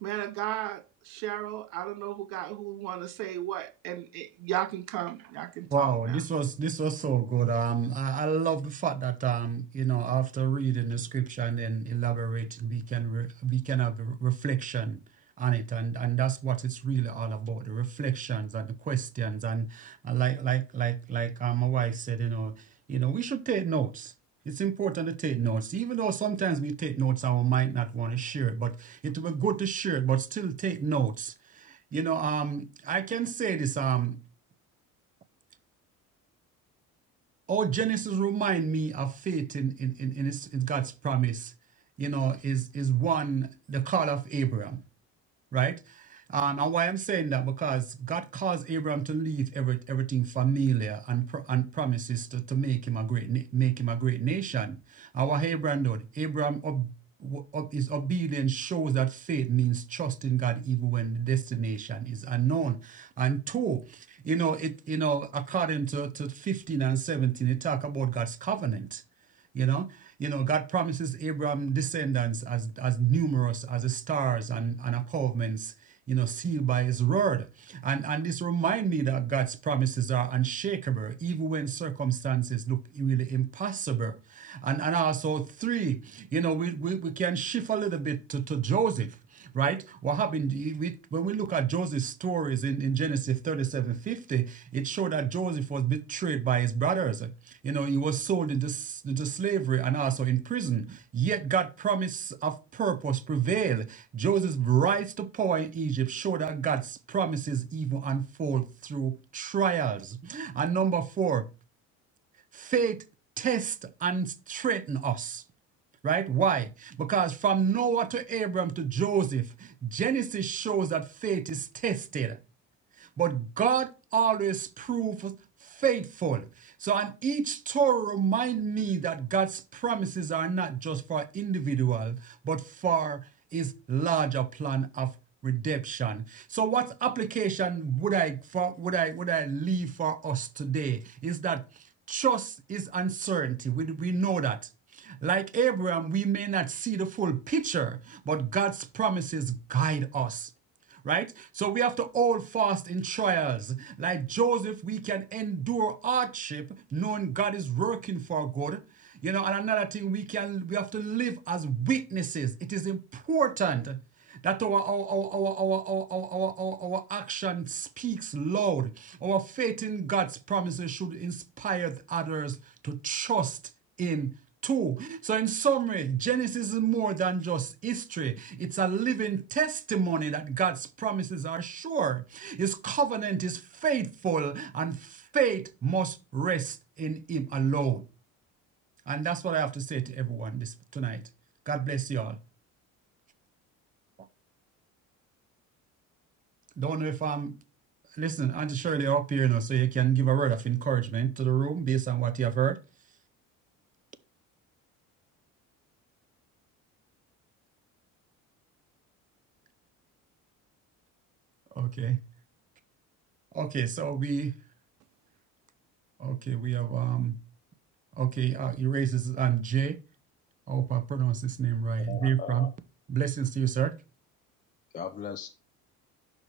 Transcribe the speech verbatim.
Man of God, Cheryl, I don't know who got who want to say what, and y'all can come, y'all can talk. Wow, now. this was this was so good. Um, I, I love the fact that um, you know, after reading the scripture and then elaborating, we can re we can have a reflection on it, and and that's what it's really all about, the reflections and the questions, and, and like like like like um, my wife said, you know, you know, we should take notes. It's important to take notes, even though sometimes we take notes and we might not want to share it, but it will be good to share it, but still take notes. You know, um, I can say this, um, oh, Genesis remind me of faith in in in, in, his, in God's promise. You know, is is one the call of Abraham, right? Um, and why I'm saying that, because God calls Abraham to leave every, everything familiar and pro and promises to, to make him a great make him a great nation. And what Abraham did, Abraham ob, ob, his obedience shows that faith means trusting God even when the destination is unknown. And two, you know, it you know, according to, to fifteen and seventeen, it talk about God's covenant. You know, you know, God promises Abraham descendants as as numerous as the stars and and a covenants, you know, sealed by his word. And, and this remind me that God's promises are unshakable, even when circumstances look really impossible. And, and also three, you know, we, we, we can shift a little bit to, to Joseph, right? What happened, we, when we look at Joseph's stories in, in Genesis thirty-seven fifty, it showed that Joseph was betrayed by his brothers. You know, he was sold into, into slavery and also in prison. Yet God's promise of purpose prevailed. Joseph's rise to power in Egypt showed that God's promises even unfold through trials. And number four, faith tests and strengthens us. Right? Why? Because from Noah to Abraham to Joseph, Genesis shows that faith is tested. But God always proves faithful. So and each story reminds me that God's promises are not just for individual, but for his larger plan of redemption. So what application would I for would I would I leave for us today is that trust is uncertainty. We, we know that. Like Abraham, we may not see the full picture, but God's promises guide us, right? So we have to hold fast in trials. Like Joseph, we can endure hardship knowing God is working for good. You know, and another thing, we can we have to live as witnesses. It is important that our, our, our, our, our, our, our, our, our action speaks loud. Our faith in God's promises should inspire others to trust in Two. So in summary, Genesis is more than just history. It's a living testimony that God's promises are sure. His covenant is faithful, and faith must rest in him alone. And that's what I have to say to everyone this tonight. God bless you all. Don't know if I'm listen, Auntie Shirley up here, you know, so you can give a word of encouragement to the room based on what you have heard. Okay. Okay, so we, okay, we have, um, okay, uh, he raises his hand, Jay. I hope I pronounce his name right. Where from? Blessings to you, sir. God bless.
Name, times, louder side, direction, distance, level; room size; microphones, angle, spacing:
voice 1, 0.0-6.2, right 15 dB, 90° right, 0.7 m, -35 dB
voice 2, 5.7-15.0 15.4-22.5 22.9-24.1 24.5-31.3 31.9-34.2 37.5-41.5 42.0-44.8 45.5-45.8 46.1-56.9 57.2-63.8 64.2-69.0 69.5-69.9 70.2-75.7 76.1-97.3 97.6-111.5 112.5-113.0 113.4-113.8 114.0-115.4 116.0-122.4 123.2-125.4 125.7-133.2 133.5-135.1 135.4-141.6 142.1-144.6 145.0-150.5 151.0-156.7 156.9-158.8 159.2-164.0 164.3-172.6 172.8-173.6 174.0-174.3 174.6-188.0 189.1-191.2 191.7-192.4 196.8-197.6 198.2-202.8 211.8-212.2 213.5-214.6 216.2-217.4 218.2-220.0 220.7-222.7 223.1-224.0, right 7 dB, 25° right, 0.6 m, -28 dB
voice 3, 222.1-222.7 224.9-225.5, left 7 dB, 25° left, 0.5 m, -38 dB
6.1 x 5.2 x 4.6 m
cardioid pair, 145°, 31 cm